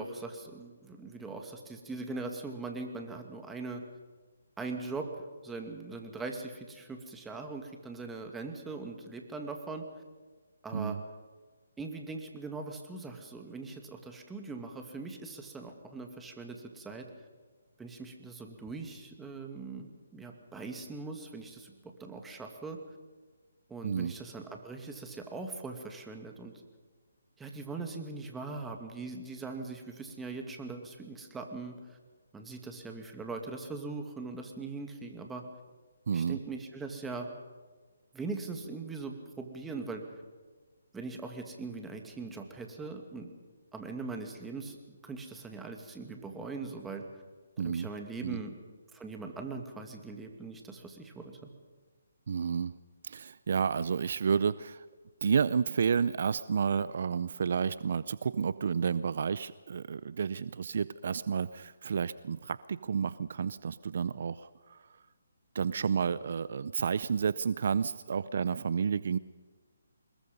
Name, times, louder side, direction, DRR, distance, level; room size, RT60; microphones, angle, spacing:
voice 1, 0.0-3.8 4.6-5.1 5.4-9.8 10.6-11.0 11.8-17.1 17.8-22.8 23.7-26.5 27.4-32.0 32.3-35.4 36.1-37.3 38.1-40.0 40.9-43.3 43.7-44.8 45.0-47.0 47.6-48.6 48.9-51.5, right 3 dB, 5° right, 3 dB, 2.3 m, -41 dB
voice 2, 36.1-36.4 47.6-47.9 48.2-48.4 52.3-52.7 53.0-54.8 55.2-64.8 65.5-69.2, right 6 dB, 55° right, 17 dB, 0.6 m, -31 dB
25.5 x 21.5 x 5.4 m, 1.4 s
hypercardioid pair, 155°, 0 cm